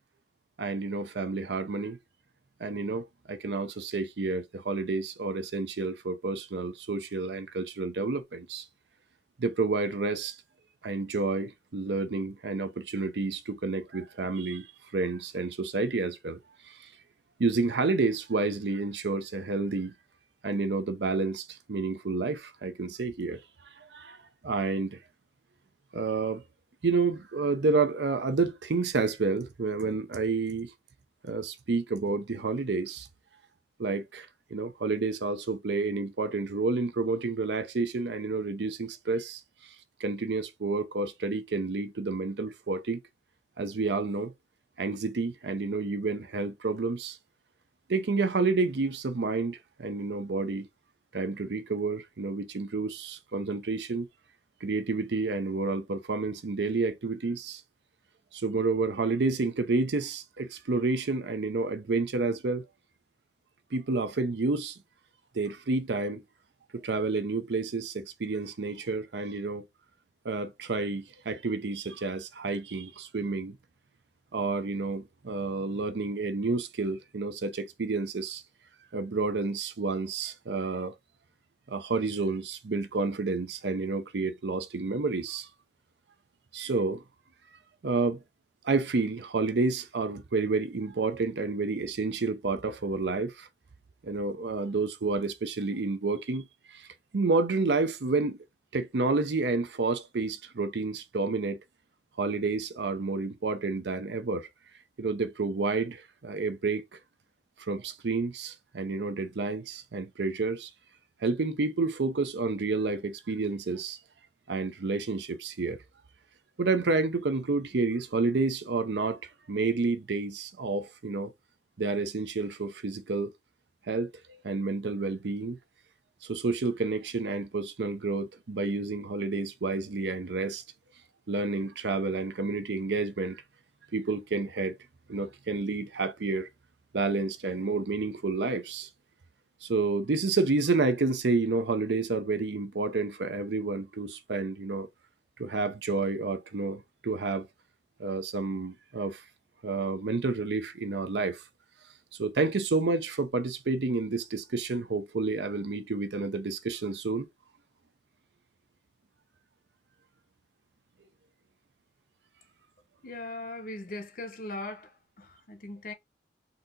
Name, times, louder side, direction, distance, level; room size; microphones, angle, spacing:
voice 1, 0.6-2.0 2.6-8.7 9.4-10.4 10.8-14.7 14.9-16.4 16.6-16.9 17.4-19.9 20.4-23.4 23.8-24.2 24.4-25.0 25.9-26.4 26.8-30.7 31.2-33.1 33.8-39.7 40.0-43.0 43.6-44.3 44.8-47.2 47.9-50.7 51.1-54.1 54.6-57.6 58.3-62.6 63.7-64.8 65.3-66.2 66.7-69.6 70.2-73.6 74.3-78.4 78.9-80.9 81.7-85.5 86.5-87.0 87.8-88.2 88.6-93.5 94.0-96.9 97.1-98.4 98.7-101.6 102.2-104.5 105.0-106.8 107.6-110.7 111.2-114.0 114.5-115.8 116.6-119.2 119.5-121.3 121.8-123.3 123.9-125.6 126.2-130.6 131.3-133.4 133.9-134.8 135.1-136.5 136.9-138.9 139.6-144.9 145.4-147.5 148.0-149.2 149.6-151.4 152.2-157.3, right 3 dB, 75° right, 0.6 m, -30 dB
voice 2, 163.0-165.9, left 2 dB, 50° left, 0.9 m, -39 dB
4.0 x 2.8 x 3.7 m
head